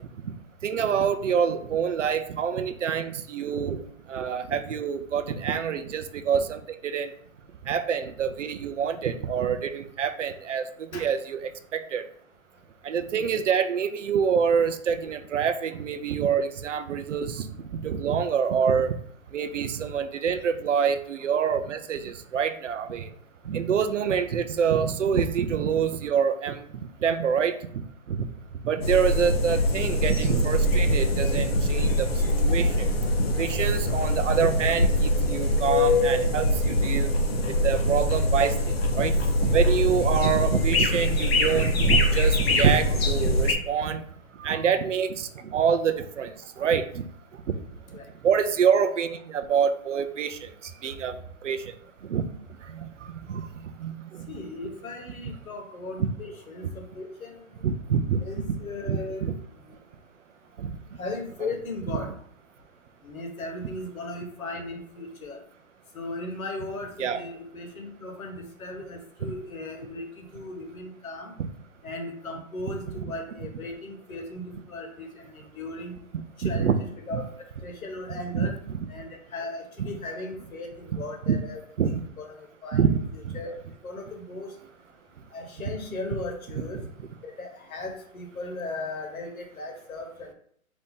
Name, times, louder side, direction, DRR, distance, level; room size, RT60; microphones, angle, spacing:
voice 1, 0.6-3.8 4.1-7.1 7.7-10.6 10.9-12.0 12.8-17.5 17.8-18.9 19.3-23.1 23.5-26.6 27.0-27.5 28.1-28.3 28.6-32.1 32.4-32.9 33.4-37.1 37.6-38.6 38.9-39.1 39.4-44.0 44.4-46.3 46.6-47.0 47.5-47.6 48.2-50.5 50.8-51.1 51.4-51.7 52.1-52.2 52.7-52.9 53.3-53.4 53.8-54.3 57.6-58.2 58.5-58.6 58.9-59.3 60.6-60.7 67.0-67.2 76.4-76.8 77.1-77.2 78.3-78.9 79.8-79.9 81.2-81.4 81.8-82.0 82.7-83.0 83.2-83.4, right 7 dB, 60° right, 8 dB, 0.5 m, -26 dB
sound 1, 28.8-43.5, left 1 dB, 45° left, 0.7 m, -23 dB
voice 2, 54.3-57.6 58.2-59.3 61.0-62.1 63.0-65.4 65.9-71.3 71.8-75.9 76.4-76.7 77.1-77.3 77.6-78.5 78.9-81.6 82.2-82.8 83.3-83.6 83.8-84.5 85.3-86.8 87.2-90.3, left 2 dB, 75° left, 3 dB, 1.4 m, -37 dB
4.2 x 2.8 x 3.6 m, 0.63 s
hypercardioid pair, 165°, 43 cm